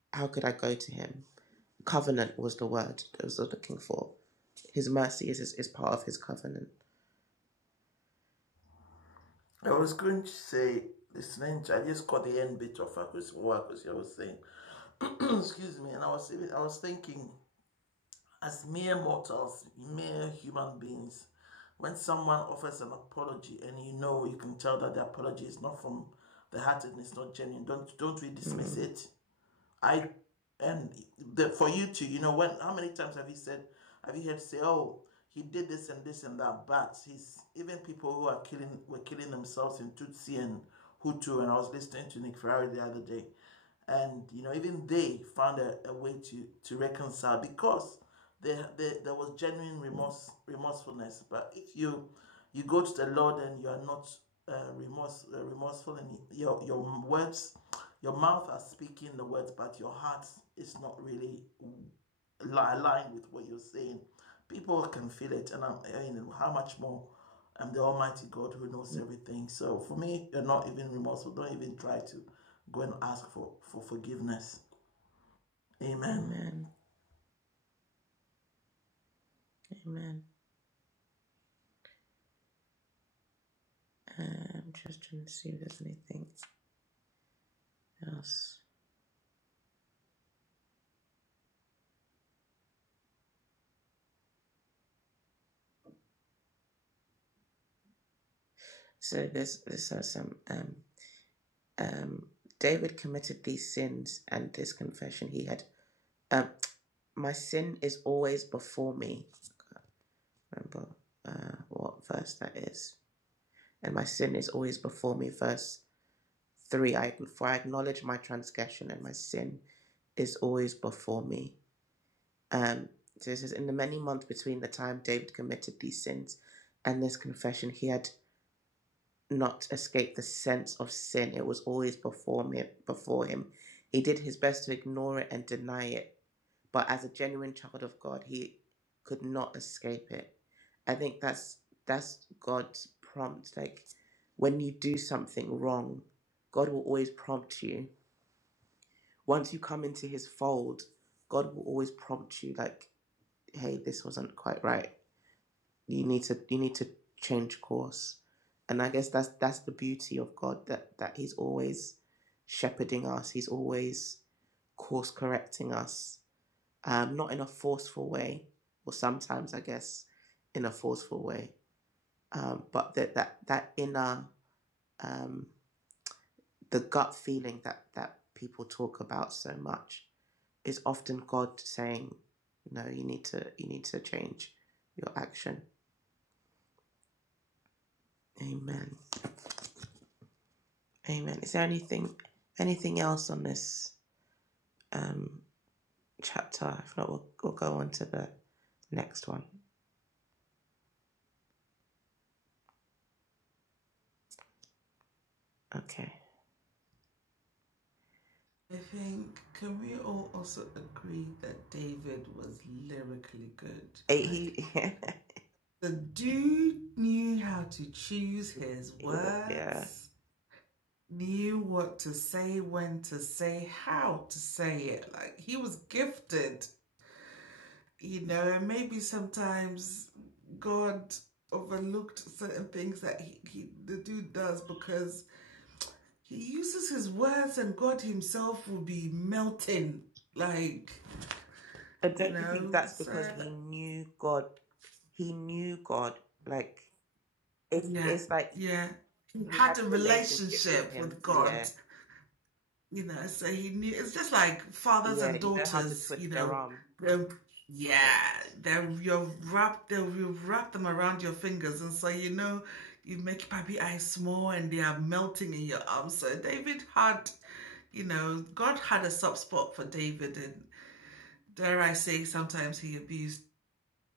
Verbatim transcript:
how could I go to him? Covenant was the word that I was looking for. His mercy is, is, is part of his covenant. I was going to say, listening to, I just caught the end bit of what I was saying. Excuse me, and I was I was thinking, as mere mortals, mere human beings, when someone offers an apology and you know, you can tell that the apology is not from the heart and it's not genuine, don't don't we dismiss mm-hmm. it? I and the, for you to, you know, when how many times have you said, have you heard say, oh, he did this and this and that, but he's even people who are killing were killing themselves in Tutsi and Hutu, and I was listening to Nick Ferrari the other day, and you know, even they found a, a way to to reconcile because there there, there was genuine remorse remorsefulness. But if you you go to the Lord and you are not uh, remorse uh, remorseful, and your your words, your mouth are speaking the words, but your heart is not really aligned with what you're saying, people can feel it, and I'm, I mean, how much more I'm the Almighty God who knows everything. So for me, you're not even remorseful. Don't even try to go and ask for, for forgiveness. Amen. Amen. Amen. I'm just trying to see if there's anything else. So this this has some um um David committed these sins, and this confession he had um my sin is always before me. I can't remember uh what verse that is. And my sin is always before me, verse three. I for I acknowledge my transgression, and my sin is always before me. Um so it says, in the many months between the time David committed these sins and this confession, he had not escape the sense of sin. It was always before me, before him. He did his best to ignore it and deny it, but as a genuine child of God, he could not escape it. I think that's that's God's prompt. Like when you do something wrong, God will always prompt you. Once you come into his fold, God will always prompt you, like, hey, this wasn't quite right. You need to you need to change course. And I guess that's that's the beauty of God, that, that he's always shepherding us. He's always course correcting us, um, not in a forceful way, or sometimes I guess in a forceful way, um, but that that that inner, um, the gut feeling that that people talk about so much, is often God saying, no, you need to you need to change your action. Amen. Amen. Is there anything anything else on this um, chapter? If not, we'll, we'll go on to the next one. Okay. I think, can we all also agree that David was lyrically good? He, like, the dude knew how to choose his words, yeah. Knew what to say, when to say, how to say it. Like, he was gifted. You know, maybe sometimes God overlooked certain things that he, he the dude does because he uses his words and God himself will be melting. Like, I don't you know, think that's because so, he knew God. He knew God, like, it's, yeah, it's like... Yeah, he had a relationship with, with God, yeah. You know, so he knew, it's just like fathers yeah, and daughters, you know, they're, yeah, they're, you're wrapped, they'll you wrap them around your fingers, and so, you know, you make puppy eyes small and they are melting in your arms. So David had, you know, God had a soft spot for David, and dare I say, sometimes he abused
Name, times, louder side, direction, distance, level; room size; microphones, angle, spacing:
voice 1, 0.1-1.2 1.9-4.1 4.6-6.7 28.4-28.9 49.9-50.1 68.9-69.0 76.1-76.7 79.7-80.2 84.1-86.5 88.0-88.6 95.9-96.0 98.6-101.2 101.8-102.2 102.6-105.6 106.3-106.5 107.2-109.2 110.5-110.9 111.2-112.9 113.8-115.8 116.7-119.6 120.2-121.5 122.5-122.9 123.2-128.0 129.3-136.0 136.7-138.5 139.1-140.2 140.9-141.5 141.9-142.2 142.4-143.7 144.4-146.0 146.5-147.9 149.3-150.8 151.3-152.7 153.5-154.9 155.9-156.9 157.2-158.1 158.7-161.9 162.5-164.1 164.8-166.2 166.8-168.4 168.9-170.0 170.5-171.5 172.3-174.3 175.0-175.5 176.7-178.1 178.4-180.0 180.6-182.1 182.7-184.5 185.0-185.6 188.4-189.9 191.0-192.1 192.6-193.9 194.9-195.3 196.2-198.3 198.9-199.4 205.7-206.2 214.1-215.1 219.1-219.9 234.8-234.9 242.0-244.4 245.2-246.1 246.5-246.7 247.7-248.4 249.4-249.6 249.9-250.2 250.7-251.7 255.0-255.8 256.3-256.8 258.0-258.1, right 2 dB, 15° right, 0.5 m, -35 dB
voice 2, 9.6-10.8 11.1-17.3 18.4-19.5 19.8-21.1 21.5-26.0 26.3-29.1 29.8-30.1 30.6-30.9 31.2-34.9 35.4-37.2 37.5-43.6 43.9-47.9 48.4-54.2 54.5-60.3 60.6-61.9 62.4-72.2 72.7-74.6 75.8-76.4, left 3 dB, 75° left, 1.3 m, -35 dB
voice 3, 208.7-213.8 215.8-219.6 221.1-226.5 227.1-227.7 228.0-231.2 231.5-232.1 232.4-235.6 236.3-240.0 240.4-241.9 242.2-242.7 243.1-243.3 247.7-248.1 248.6-248.9 249.3-251.6 252.9-256.5 257.0-257.3 257.7-271.3 271.6-273.4, right 3 dB, 80° right, 1.3 m, -33 dB
7.1 x 4.9 x 5.1 m
head